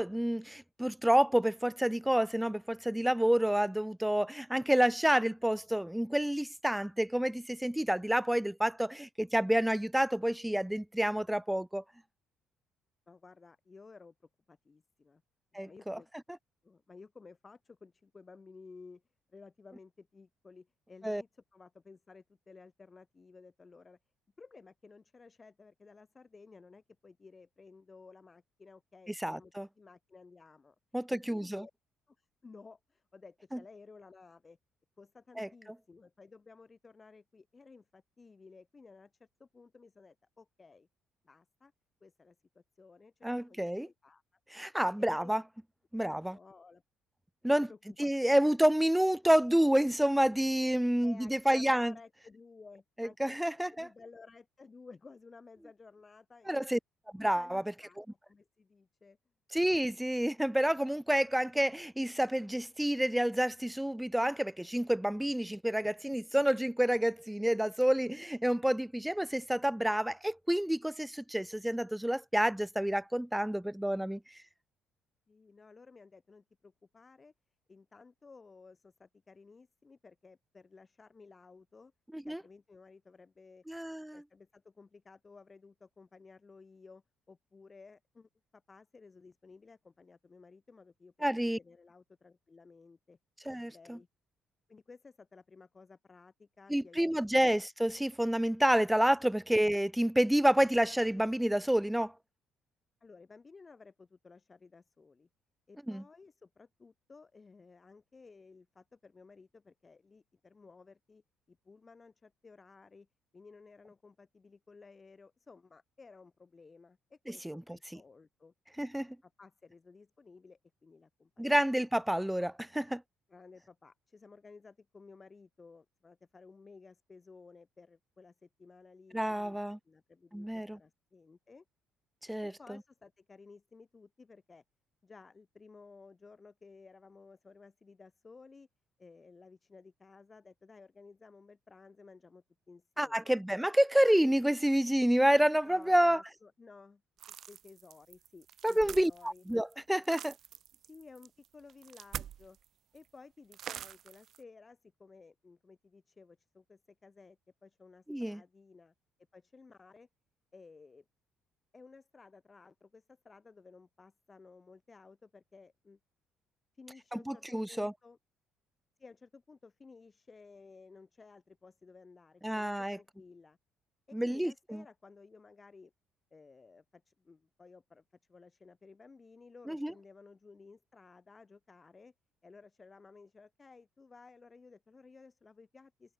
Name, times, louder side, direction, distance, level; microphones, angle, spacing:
voice 1, 0.0-11.8 15.5-16.0 21.0-21.2 29.2-29.7 30.9-31.6 35.4-35.5 43.2-43.9 44.5-45.4 45.9-46.4 47.4-47.7 48.0-51.9 53.0-53.9 56.5-56.8 57.1-57.6 58.0-58.1 59.5-74.2 82.1-82.4 83.7-84.2 91.2-91.6 93.5-94.0 96.7-102.1 105.9-106.0 117.4-117.6 118.8-119.2 121.4-123.0 129.1-129.8 130.3-130.8 132.3-132.5 143.0-146.2 148.6-150.3 158.1-158.4 167.1-167.9 172.4-173.0 174.1-174.8 179.7-179.9, right 1 dB, 5° right, 1.1 m, -29 dB
voice 2, 13.1-14.1 14.5-15.2 15.6-16.1 16.6-19.0 19.3-24.0 24.4-30.8 31.1-31.7 32.1-34.6 35.0-40.9 41.2-41.7 42.0-44.2 45.0-45.3 46.0-46.8 47.7-48.5 51.0-53.3 53.6-56.6 57.2-58.0 58.3-59.2 75.3-77.3 77.7-81.9 82.3-83.6 84.0-93.2 93.7-94.1 94.7-97.4 103.0-105.3 105.7-111.2 111.5-113.1 113.3-118.5 119.2-121.6 123.3-129.6 129.8-131.6 132.4-134.6 135.0-138.7 139.0-143.3 145.6-147.0 147.5-149.4 150.8-152.6 152.9-158.9 159.3-160.1 160.5-161.0 161.7-166.0 166.7-168.2 169.0-173.6 174.1-175.9 176.3-178.0 178.3-182.1 182.4-186.1, left 4 dB, 25° left, 7.7 m, -56 dB
sound 1, 147.2-152.7 152.9-153.1 153.5-154.4, right 10 dB, 60° right, 1.7 m, -45 dB
cardioid pair, 95°, 0 cm